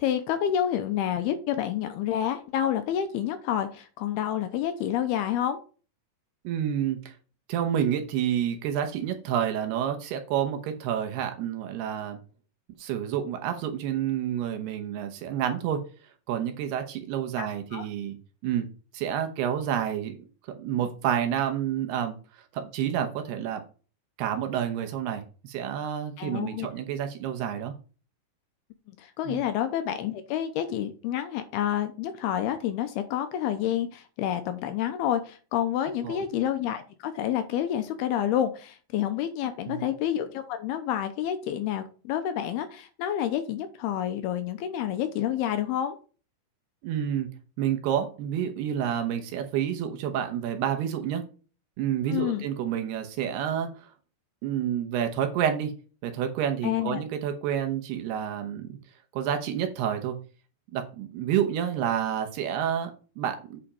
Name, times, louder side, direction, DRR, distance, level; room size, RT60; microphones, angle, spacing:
voice 1, 0.0-5.6 17.4-17.9 26.2-26.7 29.0-46.0 52.1-52.5 56.6-57.0, left 10 dB, 80° left, 8 dB, 2.5 m, -29 dB
voice 2, 6.4-7.1 7.5-12.2 12.8-15.8 16.3-18.2 18.4-20.2 20.5-23.6 24.2-27.7 29.3-29.4 35.9-36.2 39.7-39.9 46.8-47.3 47.6-51.2 51.8-53.9 54.4-55.7 56.0-58.8 59.1-60.2 60.7-62.9 63.2-63.6, right 9 dB, 75° right, 6 dB, 2.9 m, -29 dB
8.6 x 5.1 x 5.0 m, 0.36 s
omnidirectional pair, 5.0 m